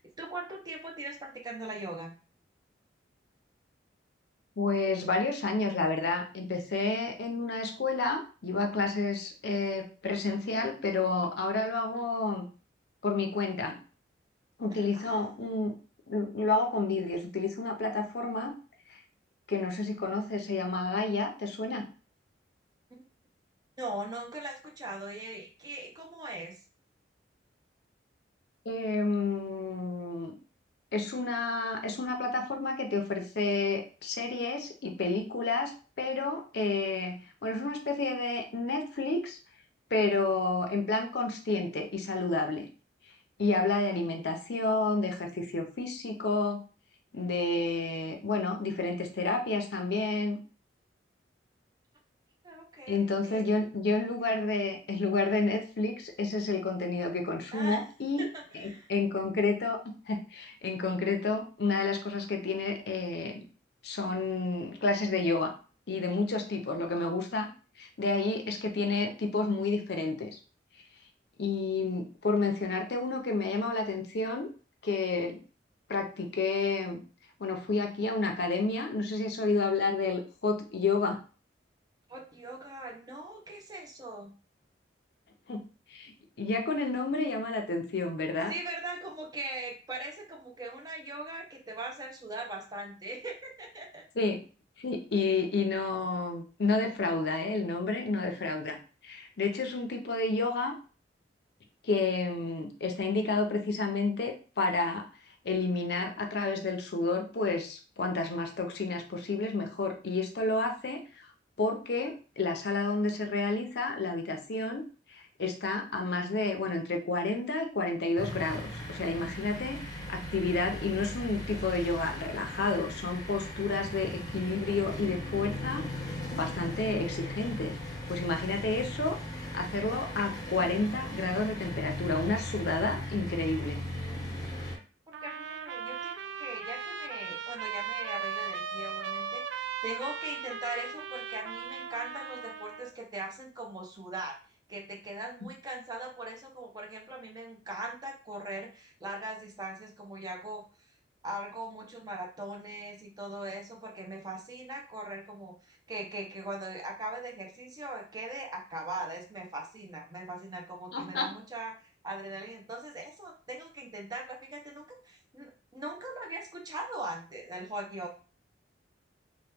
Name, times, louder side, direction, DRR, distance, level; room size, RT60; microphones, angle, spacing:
voice 1, 0.2-2.1 14.7-15.2 22.9-23.0 23.8-26.6 52.4-53.5 57.5-57.8 58.2-58.9 82.1-84.3 88.5-94.0 135.2-144.3 144.7-150.6 151.2-161.7 162.0-168.1, right 2 dB, 20° right, 2 dB, 0.6 m, -40 dB
voice 2, 4.6-12.5 13.0-13.8 14.6-15.7 16.1-18.5 19.5-21.9 28.7-30.3 30.9-39.4 39.9-42.7 43.4-46.6 47.1-50.4 52.9-58.3 58.5-63.4 63.8-65.5 65.9-67.5 67.8-70.4 71.4-74.5 74.8-75.4 75.9-77.0 77.4-81.2 85.5-85.6 85.9-86.1 86.4-88.5 94.2-94.4 94.8-98.8 99.0-100.7 101.8-105.0 105.4-111.0 111.6-114.8 115.1-125.8 126.3-133.8 160.9-161.3, left 3 dB, 65° left, 4 dB, 0.6 m, -30 dB
sound 1, 118.2-134.8, left 1 dB, 20° left, 0.6 m, -38 dB
sound 2, 135.1-142.9, right 7 dB, 85° right, 0.3 m, -37 dB
2.9 x 2.2 x 3.4 m, 0.36 s
head